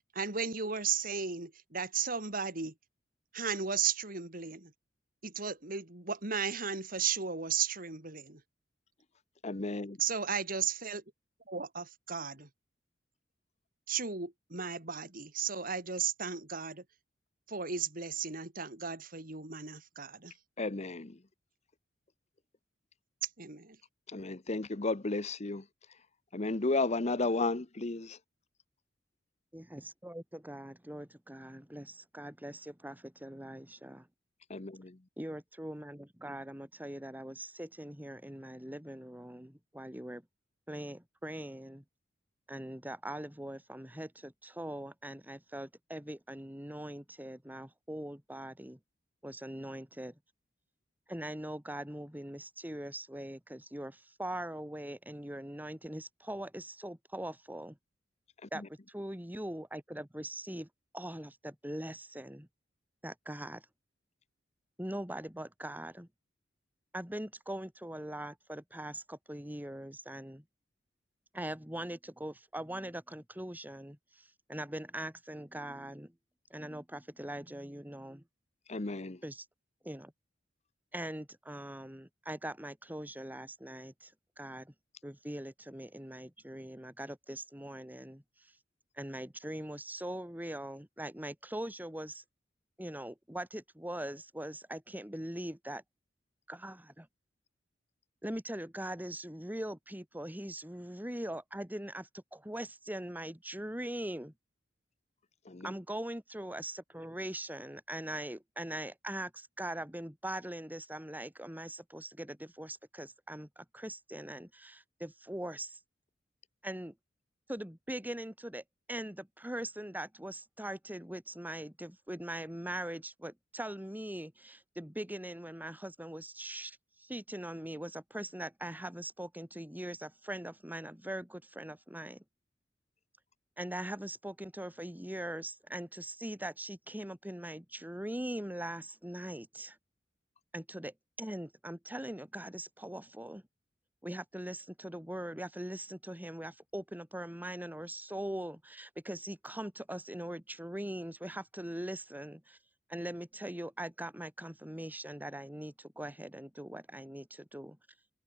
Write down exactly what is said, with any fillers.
And when you were saying that somebody hand was trembling, it was my hand for sure was trembling. Amen. So I just felt the power of God through my body. So I just thank God for his blessing and thank God for you, man of God. Amen. Amen. Amen. Thank you. God bless you. Amen. Do we have another one, please? Yes, glory to God, glory to God. Bless God, bless you, Prophet Elisha. Amen. You're through, man of God. I'm gonna tell you that I was sitting here in my living room while you were playing, praying, and the olive oil from head to toe, and I felt every anointed. My whole body was anointed. And I know God moved in mysterious way because you're far away and your anointing, his power is so powerful that Amen. through you I could have received all of the blessing that God, nobody but God. I've been going through a lot for the past couple of years, and I have wanted to go, I wanted a conclusion, and I've been asking God, and I know Prophet Elijah, you know, Amen. There's, you know, and um, I got my closure last night. God revealed it to me in my dream. I got up this morning, and my dream was so real. Like my closure was, you know, what it was, was I can't believe that God, let me tell you, God is real, people. He's real. I didn't have to question my dream. Amen. I'm going through a separation, and I and I asked God, I've been battling this. I'm like, am I supposed to get a divorce because I'm a Christian, and divorce? And to the beginning, to the end, the person that was started with my with my marriage would tell me the beginning when my husband was cheating on me was a person that I haven't spoken to years, a friend of mine, a very good friend of mine. And I haven't spoken to her for years. And to see that she came up in my dream last night and to the end, I'm telling you, God is powerful. We have to listen to the word. We have to listen to him. We have to open up our mind and our soul because he come to us in our dreams. We have to listen. And let me tell you, I got my confirmation that I need to go ahead and do what I need to do.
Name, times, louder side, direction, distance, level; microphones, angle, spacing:
voice 1, 0.1-2.7 3.3-4.7 5.2-8.4 10.0-11.0 11.5-12.5 13.9-16.8 17.5-20.3 23.2-23.8, right 6 dB, 50° right, 3.1 m, -35 dB
voice 2, 9.4-10.0 20.6-21.2 24.1-25.6 26.3-28.2 34.5-35.0 58.4-58.7 78.7-79.2 105.5-105.7, left 3 dB, 35° left, 0.9 m, -33 dB
voice 3, 29.5-34.1 35.2-40.2 40.7-41.8 42.5-48.8 49.2-50.2 51.1-57.8 58.5-60.7 60.9-62.5 63.0-63.6 64.8-66.1 66.9-70.4 71.3-76.1 76.5-78.2 79.2-79.5 79.8-80.1 80.9-84.7 85.0-88.5 89.0-92.2 92.8-95.8 96.5-97.1 98.2-104.3 105.6-115.8 116.6-116.9 117.5-132.2 133.6-139.8 140.5-143.4 144.0-152.6 152.9-157.8, right 1 dB, 10° right, 2.8 m, -41 dB
head